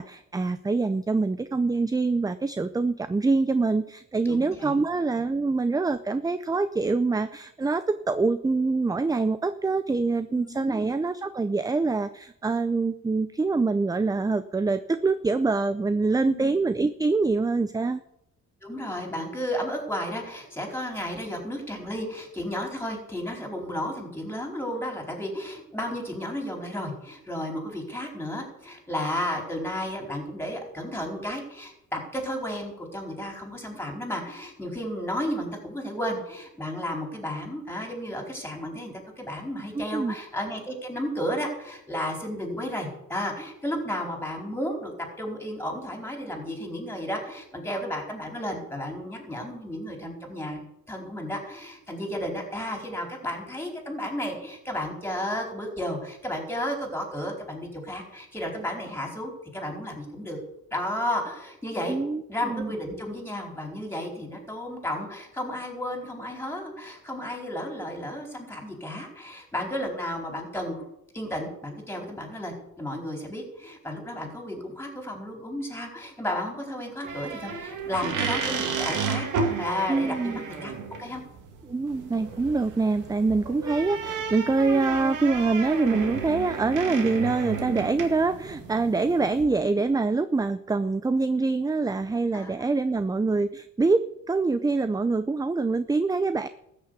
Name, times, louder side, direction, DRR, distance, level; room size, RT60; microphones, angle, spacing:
voice 1, 0.0-18.0 39.7-40.1 61.9-62.8 79.9-80.5 81.7-96.5, right 3 dB, 10° right, 12 dB, 0.5 m, -25 dB
voice 2, 4.2-4.8 10.3-10.9 16.3-16.6 18.6-44.9 45.2-50.6 50.9-60.4 60.7-62.0 62.3-70.9 71.1-79.3 79.6-80.7 81.0-81.2 89.3-89.6 92.3-92.5, equal, 10° left, 1 dB, 4.4 m, -33 dB
sound 1, 77.0-89.4, right 5 dB, 85° right, 2.1 m, -33 dB
14.0 x 6.6 x 8.3 m, 0.81 s
cardioid pair, 90°, 30 cm